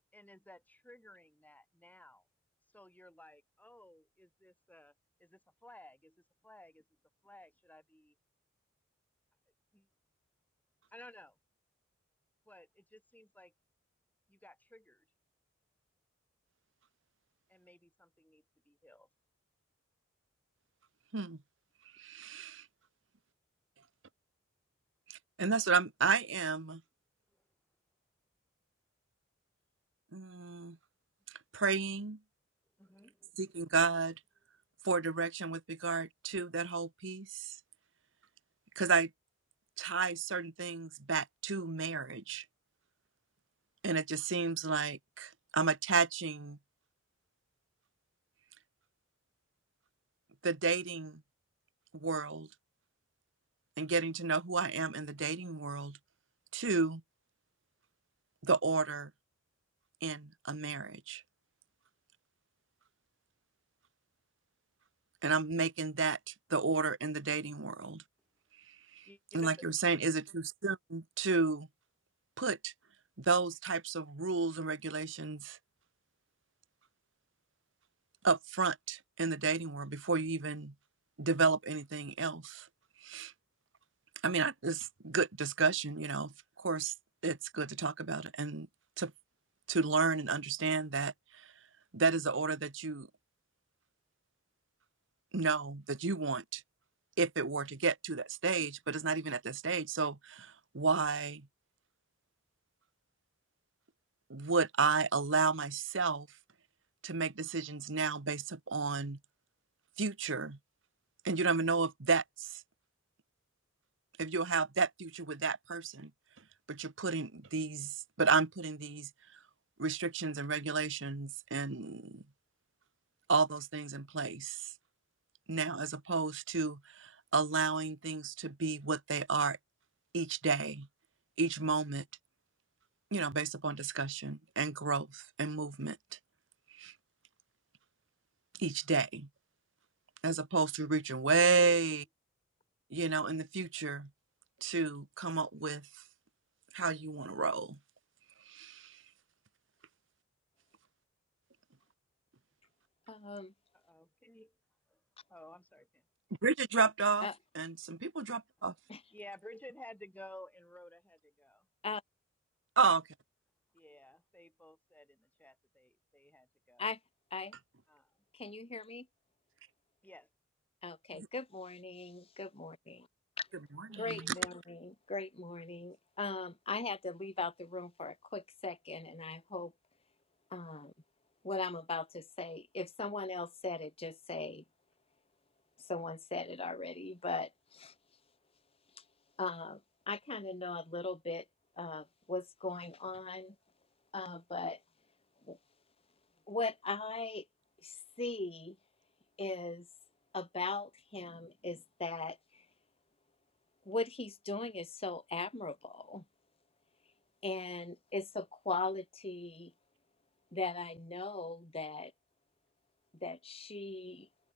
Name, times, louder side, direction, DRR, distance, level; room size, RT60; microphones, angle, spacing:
voice 1, 0.1-2.2 2.7-4.9 5.3-6.1 6.4-6.8 7.2-8.1 9.7-9.8 10.9-11.3 12.5-13.5 14.3-15.0 17.5-19.1 32.8-33.3 69.1-69.7 153.9-154.5 155.3-155.9 159.1-161.6 163.7-165.1 165.4-166.8 167.9-168.0 170.0-170.3 173.9-174.5, left 1 dB, 10° left, 5.9 m, -55 dB
voice 2, 22.0-22.6 25.1-26.8 30.1-30.8 31.5-32.2 33.4-34.2 34.8-37.6 38.8-39.1 39.8-42.4 43.8-46.6 50.4-51.2 51.9-52.5 53.8-56.0 56.5-57.0 58.4-59.1 60.0-61.2 65.2-68.0 68.9-69.1 69.3-71.7 72.4-72.7 73.2-75.6 78.2-80.7 81.2-82.7 83.0-83.3 84.2-86.9 87.2-88.7 89.0-89.1 89.7-91.5 91.9-93.1 95.3-96.6 97.2-101.5 104.3-106.3 107.0-109.2 110.0-110.6 111.2-112.6 114.2-116.1 116.7-119.1 119.8-122.2 123.3-124.7 125.5-129.6 130.1-130.9 131.4-132.0 133.1-136.0 136.8-136.9 138.6-139.3 140.2-142.0 142.9-144.1 144.6-145.9 146.7-147.8 148.5-149.0 156.4-157.3 157.5-158.7 162.8-163.0 171.1-171.3 173.8-174.3, right 4 dB, 70° right, 1.2 m, -32 dB
voice 3, 153.1-153.5 157.2-157.3 158.9-159.0 161.8-162.0 166.8-167.0 167.3-167.5 168.3-169.1 170.8-173.1 173.4-173.5 173.9-179.7 180.5-180.9 181.4-184.6 185.8-187.9 189.4-189.8 190.1-191.4 191.8-193.6 194.1-194.8 195.5-195.6 196.5-197.5 197.8-198.8 199.4-199.9 200.3-202.6 203.9-206.2 207.4-209.7 210.5-212.1 213.2-214.3, left 3 dB, 30° left, 2.3 m, -39 dB
open air
head